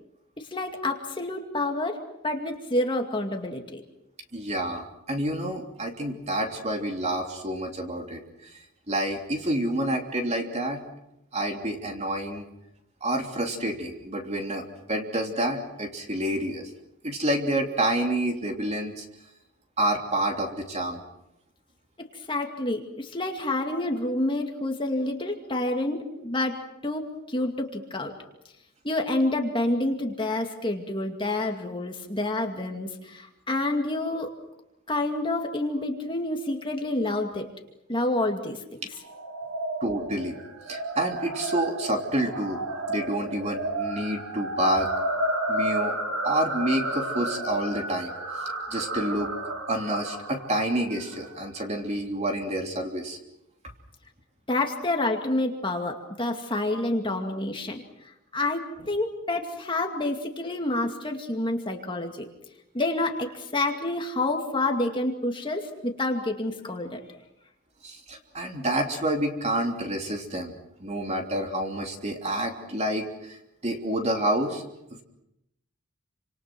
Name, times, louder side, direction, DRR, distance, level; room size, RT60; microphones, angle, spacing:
voice 1, 0.4-2.0 2.2-3.8 22.0-26.6 26.8-28.1 28.8-34.3 34.9-37.5 37.9-38.6 54.5-57.8 58.3-62.3 62.7-67.0, left 2 dB, 20° left, 3 dB, 2.3 m, -28 dB
voice 2, 4.3-8.6 8.9-10.8 11.3-12.4 13.0-16.7 17.0-19.0 19.8-21.0 39.8-40.4 40.7-42.6 42.9-44.9 45.5-46.0 46.2-48.1 48.7-49.3 49.7-53.2 67.8-70.5 70.8-73.4 73.6-74.6 74.9-75.0, right 1 dB, 30° right, 3 dB, 3.1 m, -28 dB
sound 1, 39.0-51.5, right 1 dB, 80° right, 4.1 m, -32 dB
28.5 x 26.5 x 6.1 m, 0.84 s
head